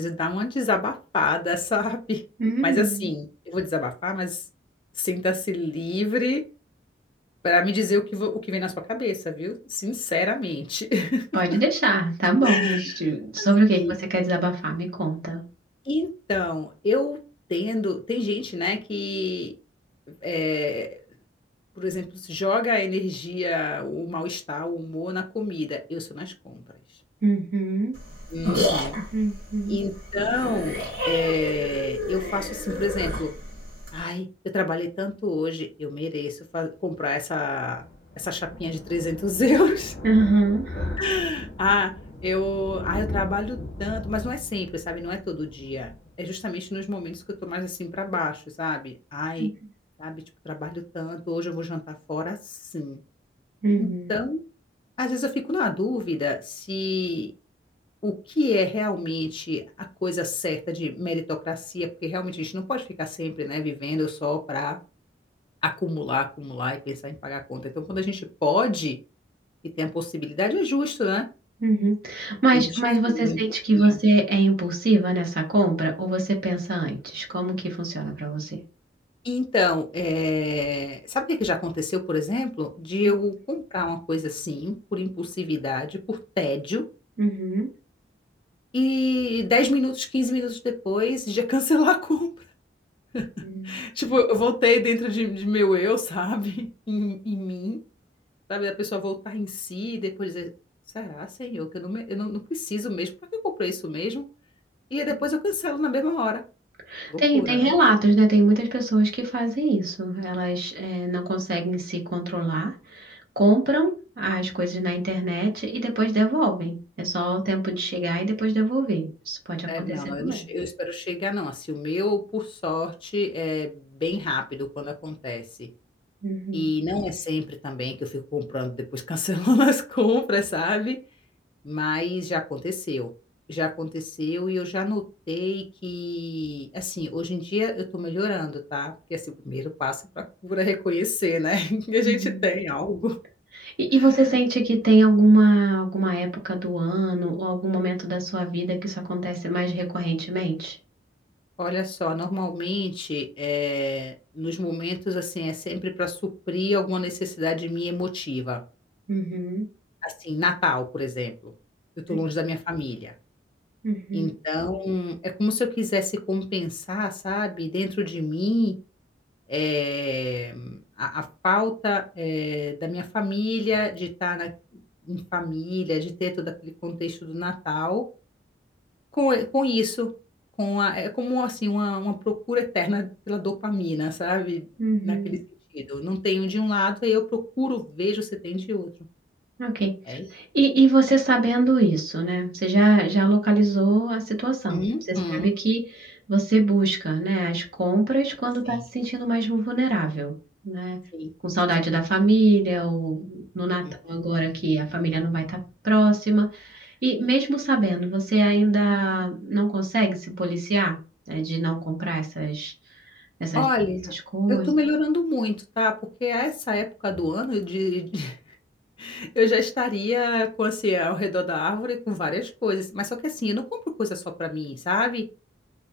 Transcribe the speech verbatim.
Dar uma desabafada, sabe. Mas Uhum. assim, eu vou desabafar, mas sinta-se livre pra me dizer o que vo o que vem na sua cabeça, viu, sinceramente. Pode deixar, tá bom. Sobre o que que Assim você quer desabafar? Me conta. Então, eu tendo tem gente, né, que, eh, por exemplo, se joga a energia, o mal-estar, o humor na comida, eu sou nas compras. Uhum. Uhum. Uhum. Então, eh, eu faço assim, por exemplo: "Ai, eu trabalhei tanto hoje, eu mereço fa comprar essa essa chapinha de trezentos euros". Aham. Ah, eu "Ai, eu trabalho tanto", mas não é sempre, sabe, não é todo dia. É justamente nos momentos que eu tô mais, assim, pra baixo, sabe. "Ai", Uhum. sabe, tipo: "Trabalho tanto, hoje eu vou jantar fora sim". Uhum. Então, às vezes eu fico na dúvida se o que é realmente a coisa certa de meritocracia, porque realmente a gente não pode ficar sempre, né, vivendo só pra acumular, acumular e pensar em pagar a conta. Então quando a gente pode e tem a possibilidade, é justo, né. Uhum. É Mas mas justo você sente que investir. você é impulsiva nessa compra ou você pensa antes? Como que funciona pra você? Então, eh, sabe o que que já aconteceu, por exemplo? De eu comprar uma coisa, assim, por impulsividade, por tédio Uhum. e dez minutos, quinze minutos depois já cancelar a compra. Hum. Tipo, eu voltei dentro de de meu eu, sabe, em em mim, sabe, a pessoa voltar em si e depois dizer: "Será, Senhor, que eu não me eu não não preciso mesmo, pra que eu comprei isso mesmo?". E aí depois eu cancelo na mesma hora. Tem Loucura, tem né. relatos, né, tem muitas pessoas que fazem isso. Elas, eh, não conseguem se controlar, compram as coisas na internet e depois devolvem. É só o tempo de chegar e depois devolver. Isso pode É, acontecer não, eu não também. che eu espero chegar não, assim, o meu, por sorte, é bem rápido quando acontece. Uhum. E não é sempre também que eu fico comprando depois cancelando as compras, sabe. Mas já aconteceu. Já aconteceu e eu já notei que assim, hoje em dia eu tô melhorando, tá. Porque assim, o primeiro passo pra cura é reconhecer, né, que a gente Uhum. tem algo. E e você sente que tem alguma alguma época do ano ou algum momento da sua vida que isso acontece mais recorrentemente? Olha só, normalmente, eh, nos momentos, assim, é sempre pra suprir alguma necessidade minha emotiva. Uhum. Assim, Natal, por exemplo, eu tô Hum. longe da minha família. Uhum. Então, é como se eu quisesse compensar, sabe, dentro de mim, eh, a a falta, eh, da minha família, de estar na em família, de ter todo aquele contexto do Natal, com e com isso, com a é como, assim, uma uma procura eterna pela dopamina, sabe, naquele Uhum. sentido. Não tenho de um lado, aí eu procuro, vejo se tem de outro. Ok. É i E e você sabendo isso, né, você já já localizou a situação. Você sabe Uhum. que você busca, né, as compras quando tá Sim. se sentindo mais vulnerável, né, Sim, com saudade sim. da família ou no Natal Uhum. agora que a família não vai estar próxima. E mesmo sabendo, você ainda não consegue se policiar, eh, de não comprar essas essas Olha, essas eu tô coisas? melhorando muito, tá, porque a essa época do ano de de eu já estaria com, assim, ao redor da árvore com várias coisas. Mas só que assim, eu não compro coisa só pra mim, sabe.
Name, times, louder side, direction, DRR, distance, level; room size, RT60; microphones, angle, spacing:
voice 1, 0.0-2.2 2.6-4.4 5.0-6.4 7.4-11.6 12.4-12.9 13.4-13.5 13.7-13.9 15.9-17.2 17.5-19.5 20.1-21.0 21.8-26.6 28.3-28.9 29.7-30.8 31.1-33.3 33.9-34.3 34.5-37.8 38.2-39.9 41.0-41.9 42.2-45.9 46.2-49.5 50.0-52.4 52.7-53.0 53.8-54.4 55.0-57.3 58.0-59.6 60.0-64.8 65.6-69.0 69.8-71.3 72.5-72.7 73.1-73.4 73.7-74.0 79.2-86.8 88.7-92.3 93.1-93.3 93.6-97.8 98.5-100.5 100.9-103.1 103.4-104.2 104.9-106.4 107.1-107.7 119.7-125.7 126.5-131.0 131.6-133.1 133.5-139.2 139.4-140.0 140.4-143.2 144.0-144.4 151.6-156.2 156.5-158.6 160.0-161.5 162.1-163.1 164.1-168.8 169.5-174.5 175.1-178.0 179.2-180.1 180.6-184.7 185.0-185.4 185.7-188.9 190.1-190.3 194.7-195.5 198.7-198.8 201.1-201.3 203.8-203.9 213.5-214.1 214.5-216.0 216.2-218.4 219.0-225.3, left 3 dB, 30° left, 5 dB, 0.4 m, -26 dB
voice 2, 2.4-3.1 11.3-15.4 27.2-28.0 29.1-29.8 40.0-41.0 49.4-49.5 53.6-54.1 71.6-78.6 87.2-87.7 93.4-93.8 106.9-113.9 114.2-120.5 126.2-126.7 142.0-142.4 143.6-150.8 159.1-159.6 162.1-162.2 163.8-164.3 184.8-185.4 189.6-194.8 195.1-200.3 200.6-201.0 201.4-205.6 205.8-211.0 211.3-212.7 213.4-213.6 214.1-214.7, right 2 dB, 55° right, 3 dB, 0.7 m, -23 dB
sound 1, 27.9-34.0, left 1 dB, 75° right, 1.1 m, -29 dB
Thunder, 37.4-46.8 47.1-47.3 47.7-47.8 47.9-48.0, left 1 dB, 45° left, 0.8 m, -37 dB
2.2 x 2.1 x 2.6 m, 0.32 s
head